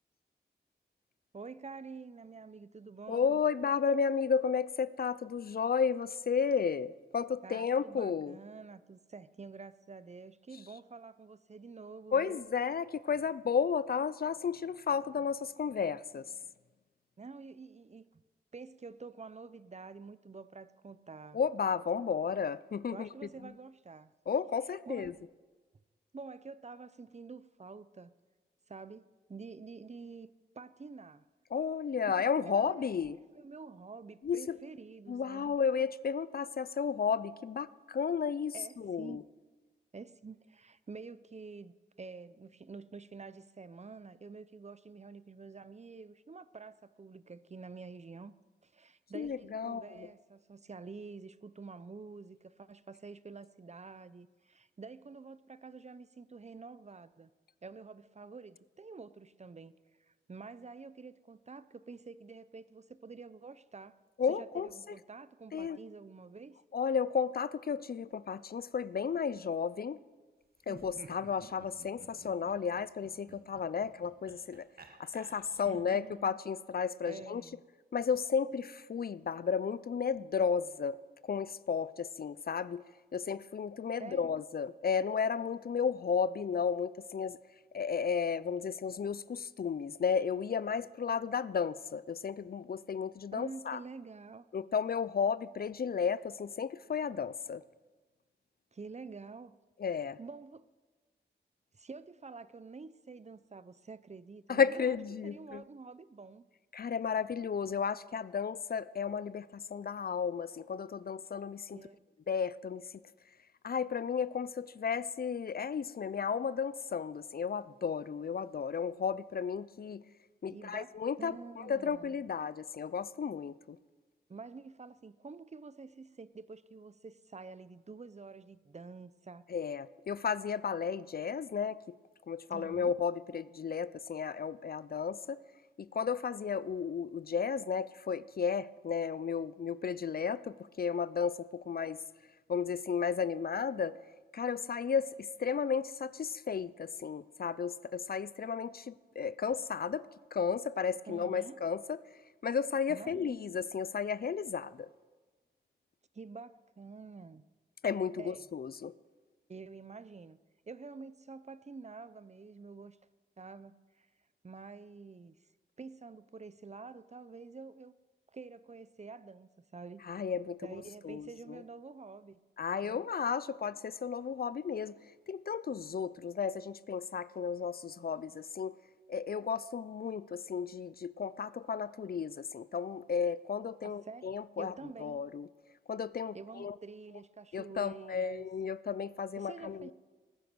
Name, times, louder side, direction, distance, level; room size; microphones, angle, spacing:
voice 1, 1.3-3.3 7.4-12.4 17.2-18.2 18.5-21.4 22.9-24.1 24.9-25.2 26.1-28.1 28.7-31.2 32.5-32.9 33.3-35.5 38.5-39.2 39.9-48.3 48.6-57.3 57.6-59.7 60.0-64.0 64.4-66.5 75.6-76.3 77.1-77.6 84.0-84.3 93.3-94.5 98.7-99.6 100.2-100.7 101.7-105.0 105.2-106.4 111.7-112.0 120.5-120.9 121.2-122.1 124.3-129.5 132.5-132.9 151.1-151.6 152.9-153.4 156.1-157.4 158.2-158.4 159.5-160.4 160.7-163.0 163.4-164.1 164.4-165.4 165.8-167.9 168.3-170.0 170.6-172.4 172.8-173.0 183.8-184.3 184.6-185.2 186.3-188.5 189.4-189.9, right 4 dB, 40° right, 0.6 m, -48 dB
voice 2, 3.1-8.4 12.1-16.3 21.3-23.1 24.3-25.1 31.5-33.2 34.2-34.6 35.1-39.2 49.1-50.1 64.2-65.0 65.5-65.8 66.7-70.0 70.7-74.7 75.0-77.4 77.9-82.8 83.1-87.4 87.7-93.8 94.5-97.6 99.8-100.2 104.5-105.6 106.7-111.8 112.3-112.9 113.6-120.0 120.4-123.8 129.5-132.0 132.3-135.4 135.8-142.0 142.5-144.0 144.3-152.0 152.4-154.9 157.8-158.9 170.0-170.7 171.0-171.6 172.6-175.0 175.3-178.8 179.1-184.7 185.0-185.5 185.9-186.8 187.5-189.9, left 6 dB, 55° left, 0.4 m, -33 dB
Laughter, 70.6-76.0, right 4 dB, 55° right, 1.2 m, -55 dB
19.0 x 10.0 x 6.1 m
wide cardioid pair, 85°, 18 cm